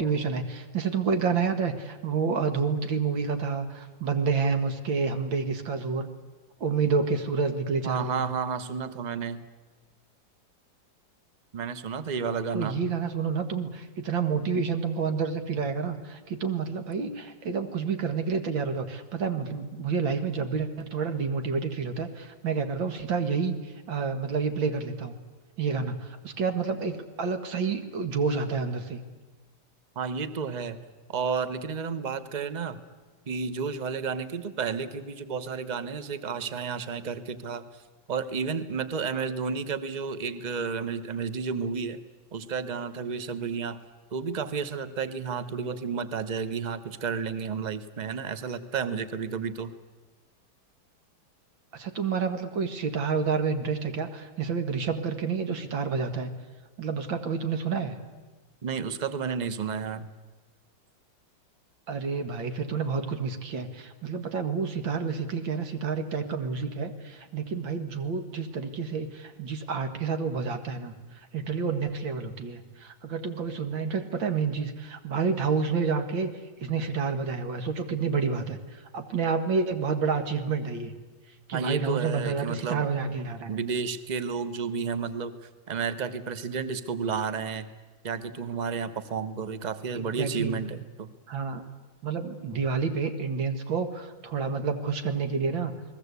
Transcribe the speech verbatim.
Motivation है। जैसे तुमको एक गाना याद है, वो अ, धूम थ्री मूवी का था, बंदे हैं मुझके हम पे किसका जोर, उम्मीदों के सूरज निकले हाँ चांद हाँ में। हाँ हाँ, सुना था मैंने। मैंने सुना था ये वाला तो गाना। ये गाना सुनो ना तुम, इतना मोटिवेशन तुमको अंदर से फील आएगा ना कि तुम मतलब भाई एकदम कुछ भी करने के लिए तैयार हो जाओ। पता है मतलब मुझे लाइफ में जब भी ना थोड़ा डिमोटिवेटेड फील होता है, मैं क्या करता हूँ सीधा यही अ, मतलब ये प्ले कर लेता हूँ, ये गाना। उसके बाद मतलब एक अलग सा ही जोश आता है अंदर से। हाँ ये तो है। और लेकिन अगर हम बात करें ना कि जोश वाले गाने की, तो पहले के भी जो बहुत सारे गाने हैं, जैसे एक आशाएं आशाएं करके था। और इवन मैं तो एम एस धोनी का भी जो एक एम एस डी जो मूवी है, उसका एक गाना था बेसब्रियां। तो वो भी काफी ऐसा लगता है कि हाँ थोड़ी बहुत हिम्मत आ जाएगी, हाँ कुछ कर लेंगे हम लाइफ में, है ना, ऐसा लगता है मुझे कभी कभी तो। अच्छा तुम्हारा मतलब कोई सितार उतार में इंटरेस्ट है क्या? जैसे कि ऋषभ करके नहीं है जो सितार बजाता है, मतलब उसका कभी तूने सुना है? नहीं, उसका तो मैंने नहीं सुना है यार। अरे भाई फिर तूने बहुत कुछ मिस किया है। मतलब पता है वो सितार बेसिकली क्या है ना, सितार एक टाइप का म्यूजिक है, लेकिन भाई जो जिस तरीके से जिस आर्ट के साथ वो बजाता है ना, लिटरली वो नेक्स्ट लेवल होती है। अगर तुम कभी सुनना है, इनफैक्ट पता है मेन चीज, व्हाइट हाउस में जाके इसने सितार बजाया हुआ है, सोचो कितनी बड़ी बात है। अपने आप में एक बहुत बड़ा अचीवमेंट है ये, कि हाँ ये व्हाइट तो हाउस में बंदा है कि जाके सितार बजा के ला रहा मतलब है। विदेश के लोग जो भी हैं, मतलब अमेरिका के प्रेसिडेंट इसको बुला रहे हैं या कि तू हमारे यहाँ परफॉर्म करो, ये काफी बड़ी एग्जैक्टली अचीवमेंट है तो। हाँ मतलब दिवाली पे इंडियंस को थोड़ा मतलब खुश करने के लिए ना,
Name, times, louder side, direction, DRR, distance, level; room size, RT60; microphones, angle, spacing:
voice 1, 0.0-6.1 6.6-8.2 12.5-25.2 25.6-29.0 51.7-56.3 56.8-57.9 61.9-70.9 71.3-76.3 76.6-80.9 81.5-83.6 89.9-90.6 91.3-91.6 92.0-95.7, right 5 dB, 70° right, 7 dB, 2.5 m, -29 dB
voice 2, 7.8-9.4 11.5-12.8 29.9-30.8 31.1-32.8 33.3-37.8 38.1-42.0 42.3-43.8 44.1-49.7 58.6-60.1 81.5-82.9 83.5-87.7 88.0-91.1, right 5 dB, 30° right, 12 dB, 0.9 m, -31 dB
28.5 x 20.5 x 8.3 m, 1.3 s
omnidirectional pair, 2.2 m